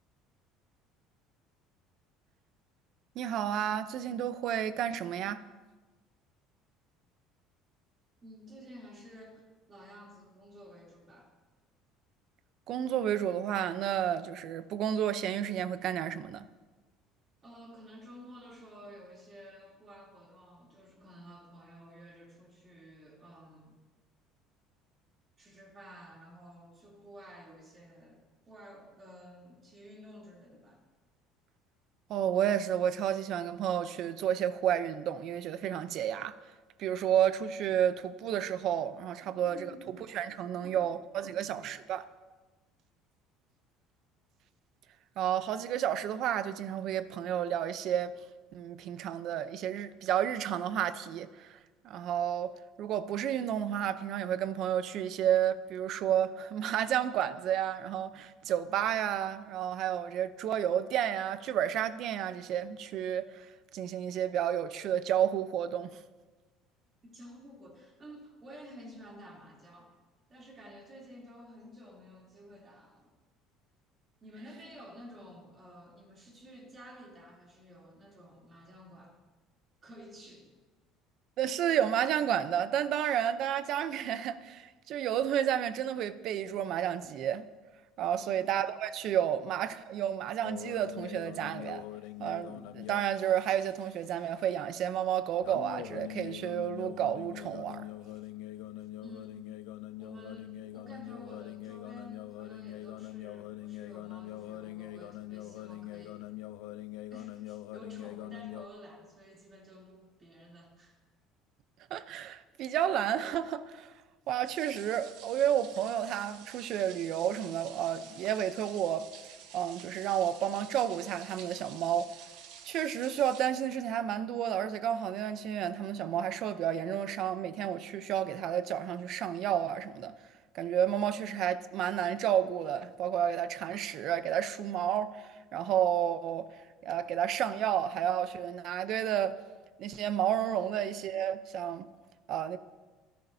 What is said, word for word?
你好啊，最近都会干什么呀？嗯，最近还是老样子，工作为主吧。工作为主的话，那就是不工作，闲余时间会干点什么呢？呃，可能周末的时候有一些户外活动，就是可能和朋友约着出去，嗯，吃吃饭，然后去户外有一些户外，嗯，体育运动之类的吧。哦，我也是，我超级喜欢跟朋友去做一些户外运动，因为觉得非常解压。比如说出去徒步的时候，然后差不多这个徒步全程能有好几个小时吧。然后好几个小时的话，就经常会跟朋友聊一些嗯平常的一些日比较日常的话题。然后如果不是运动的话，平常也会跟朋友去一些，比如说麻将馆子呀，然后酒吧呀，然后还有这些桌游店呀、剧本杀店呀这些，去进行一些比较有趣的交互活动。交互过，嗯，我也很喜欢打麻将，但是感觉最近都很久没有机会打了。你们那边有那种，呃，你们是去家里打，还是有那种麻将馆可以去？呃，是有麻将馆的，但当然，大家家里面就有的同学家里面真的会备一桌麻将机，然后所以大家都会去有麻有麻将机的同学的家里面，呃，当然就是还有一些同学家里面会养一些猫猫狗狗啊之类，可以去撸狗撸宠玩儿。嗯，我们我感觉我的周边朋友也都是是有猫有狗有狗的，特别希望可以有宠，但是我又懒，所以基本就撸别人的。比较懒。哇，确实，我因为我朋友他出去旅游什么的，呃，也委托我，嗯，就是让我帮忙照顾一下他们的小猫。确实需要担心的事情还蛮多的，而且刚好那段期间，他们小猫还受了比较严重的伤，每天我去需要给它的脚上去上药啊什么的，感觉猫猫确实还蛮难照顾的，包括要给它铲屎、给它梳毛，然后呃给它上药，还要去拿一堆的那些毛茸茸的一些像。啊，那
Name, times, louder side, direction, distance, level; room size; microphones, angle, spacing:
voice 1, 3.2-5.4 12.7-16.4 32.1-36.3 36.8-42.0 45.2-48.1 48.5-51.6 51.8-66.0 81.4-87.5 88.0-91.8 92.2-97.9 111.9-113.9 114.3-119.1 119.5-122.1 122.6-130.1 130.5-139.4 139.8-141.9 142.3-142.6, right 10 dB, 45° right, 0.7 m, -31 dB
voice 2, 8.2-11.3 17.4-23.8 25.4-30.8 39.2-41.7 67.0-69.9 70.3-73.1 74.2-79.1 79.8-80.5 88.2-88.5 99.0-99.4 100.0-106.3 107.1-111.0, equal, 20° right, 3.1 m, -52 dB
sound 1, 90.4-94.0 95.4-108.7, left 16 dB, 75° left, 0.4 m, -43 dB
sound 2, 114.4-123.5, right 9 dB, 80° right, 1.3 m, -51 dB
28.5 x 11.0 x 2.8 m
cardioid pair, 165°, 0 cm